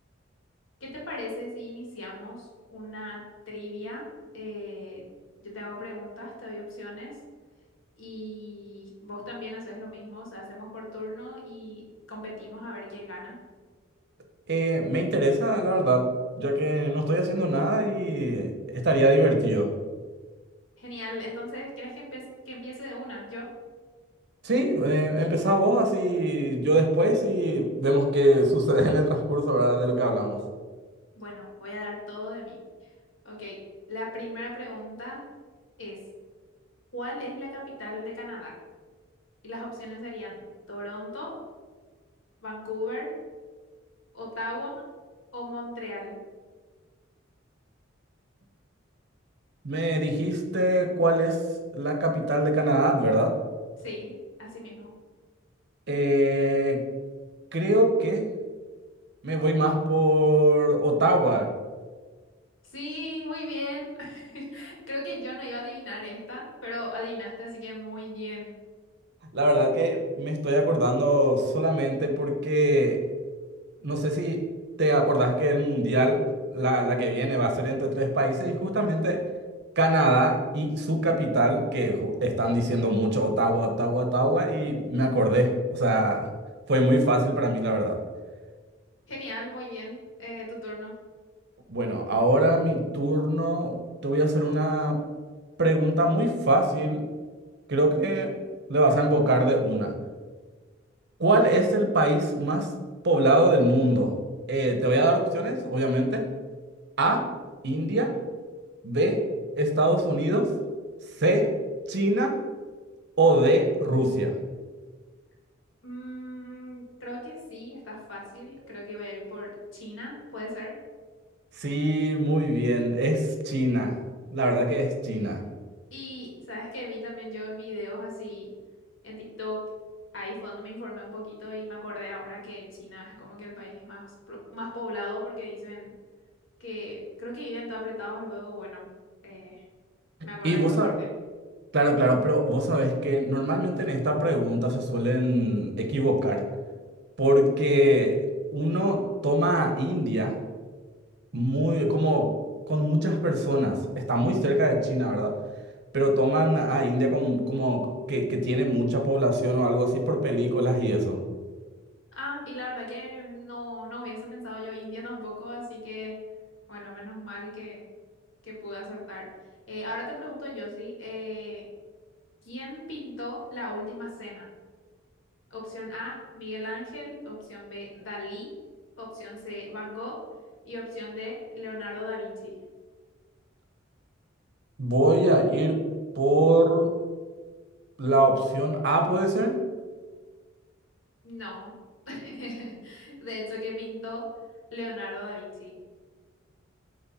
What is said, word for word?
¿Qué te parece si iniciamos una trivia? Eh, yo te hago preguntas, te doy opciones y vos también haces lo mismo, o sea, hacemos por turno y competimos a ver quién gana. Eh, me interesa, la verdad, ya que no estoy haciendo nada y estaría divertido. Genial, entonces, ¿quieres que empiece, que empiece de una? Yo. Sí, eh, empezá vos así yo después y vemos qué sucede en el transcurso, ¿verdad? De lo que hablamos. Bueno, voy a dar todo de mí. Ok, la primera pregunta es, ¿cuál es la capital de Canadá? Y las opciones serían Toronto, Vancouver, Ottawa o Montreal. Me dijiste cuál es la capital de Canadá, ¿verdad? Sí, así mismo. Eh, creo que me voy más por Ottawa. Sí, muy bien. Creo que yo no iba a adivinar esta, pero adivinaste, así que muy bien. La verdad que me estoy acordando solamente porque no sé si te acordás que el mundial, la, la que viene, va a ser entre tres países y justamente Canadá y su capital, que están diciendo mucho Ottawa, Ottawa, Ottawa, y me acordé. O sea, fue muy fácil para mí, la verdad. Genial, muy bien. Eh, tu turno. Bueno, ahora mi turno. Te voy a hacer una pregunta muy fácil. Creo que le vas a invocar de una. ¿Cuál es el país más poblado del mundo? Eh, te voy a dar opciones, obviamente. A, India. B, Estados Unidos. C, China. O D, Rusia. Mm, creo que sí, está fácil. Creo que voy a ir por China, ¿puede ser? Sí, muy bien. Es China. La verdad que es China. Y sabes que vi también yo videos así en TikTok. Ahí fue donde me informé un poquito y me acordé ahora que China es como que el país más, pro- más poblado porque dicen que creo que viven todos apretados luego, bueno, eh, me acuerdo Y de vos esa sabés, parte. claro, claro, pero vos sabés que normalmente en esta pregunta se suelen equivocar porque uno toma a India muy, como con muchas personas, está muy cerca de China, ¿verdad? Pero toman a India como, como que, que tiene mucha población o algo así por películas y eso. Ah, y la verdad que no, no hubiese pensado yo India tampoco, así que, bueno, menos mal que, que pude acertar. Eh, ahora te pregunto yo, sí, eh, ¿quién pintó la última cena? Opción A, Miguel Ángel, opción B, Dalí, opción C, Van Gogh y opción D, Leonardo da Vinci. Voy a ir por la opción A, ¿puede ser? No, de hecho que pintó Leonardo da Vinci.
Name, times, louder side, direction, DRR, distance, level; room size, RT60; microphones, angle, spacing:
voice 1, 0.8-4.1 4.3-5.0 5.4-7.2 8.0-11.8 12.1-13.4 20.8-23.5 31.1-32.6 33.2-33.6 33.9-35.2 35.8-36.0 36.9-38.5 39.4-41.3 42.4-43.1 44.1-44.8 45.3-46.2 53.8-54.9 62.6-68.5 89.1-90.9 115.8-120.7 125.9-128.5 129.0-129.6 130.1-135.9 136.6-138.9 139.2-139.6 140.2-141.1 162.2-166.2 166.7-167.8 168.4-169.3 169.7-171.6 172.4-174.5 175.5-178.5 179.0-180.2 180.6-182.5 191.2-191.7 192.1-194.2 194.7-195.7, left 1 dB, 75° left, -2 dB, 1.9 m, -37 dB
voice 2, 14.5-16.0 16.4-19.7 24.4-30.4 49.6-51.4 51.7-53.3 55.9-56.8 57.5-58.3 59.2-61.5 69.3-73.0 73.8-74.4 74.8-79.2 79.8-86.3 86.7-88.0 91.7-93.8 94.0-95.0 95.6-97.0 97.7-98.3 98.7-99.9 101.2-102.7 103.0-104.1 104.5-106.2 107.0-107.2 107.6-108.1 108.8-109.2 109.6-110.5 111.2-111.5 111.9-112.3 113.2-114.3 121.6-123.9 124.3-125.4 140.4-140.9 141.7-146.4 147.2-148.2 148.5-150.3 151.3-152.3 152.7-155.3 155.9-157.8 158.1-161.2 184.8-185.8 186.2-186.9 188.0-189.5, right 1 dB, 60° right, 4 dB, 0.9 m, -23 dB
8.4 x 3.2 x 4.2 m, 1.4 s
head